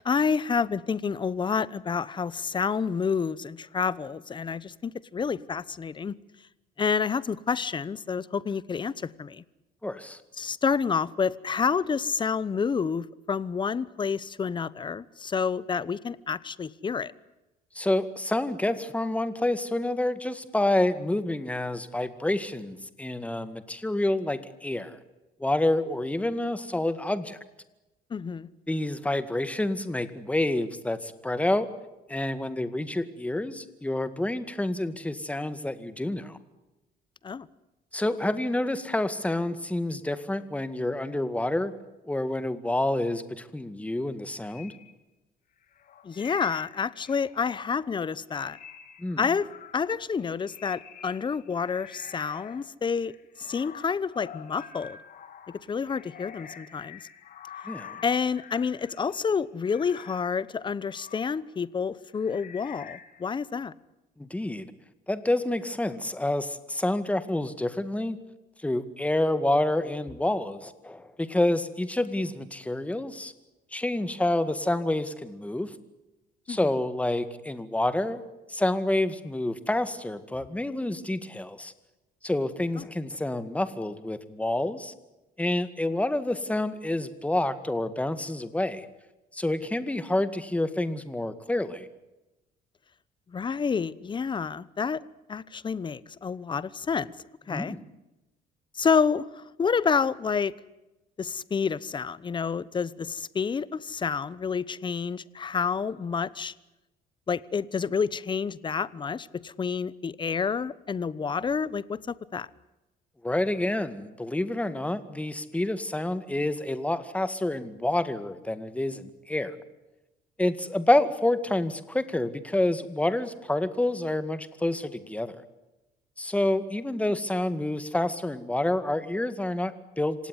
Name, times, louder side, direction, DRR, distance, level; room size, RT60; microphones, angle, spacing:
voice 1, 0.0-6.2 6.8-9.4 10.4-17.1 28.1-28.5 37.2-37.5 46.0-48.6 49.2-49.5 49.7-53.1 53.4-55.0 55.7-57.0 58.0-63.7 76.5-76.6 93.3-95.0 95.3-97.1 97.5-97.7 98.7-100.5 101.2-106.5 107.3-112.5, left 6 dB, 30° left, 20 dB, 1.0 m, -29 dB
voice 2, 9.8-10.2 17.7-25.0 25.4-27.4 28.7-31.7 32.1-36.4 37.9-41.7 42.0-44.7 49.0-49.3 57.7-58.0 64.2-64.7 65.1-68.2 68.6-73.3 73.7-75.7 76.5-78.2 78.5-81.7 82.2-84.9 85.4-88.9 89.3-91.9 97.5-97.8 113.2-119.6 120.4-125.4 126.2-130.3, left 1 dB, 10° left, 12 dB, 2.0 m, -28 dB
Animals from Mars, 44.5-44.9 45.6-52.6 53.0-61.4 62.1-63.4, left 8 dB, 55° left, 2.8 m, -47 dB
26.5 x 18.0 x 9.7 m, 1.0 s
cardioid pair, 110°, 17 cm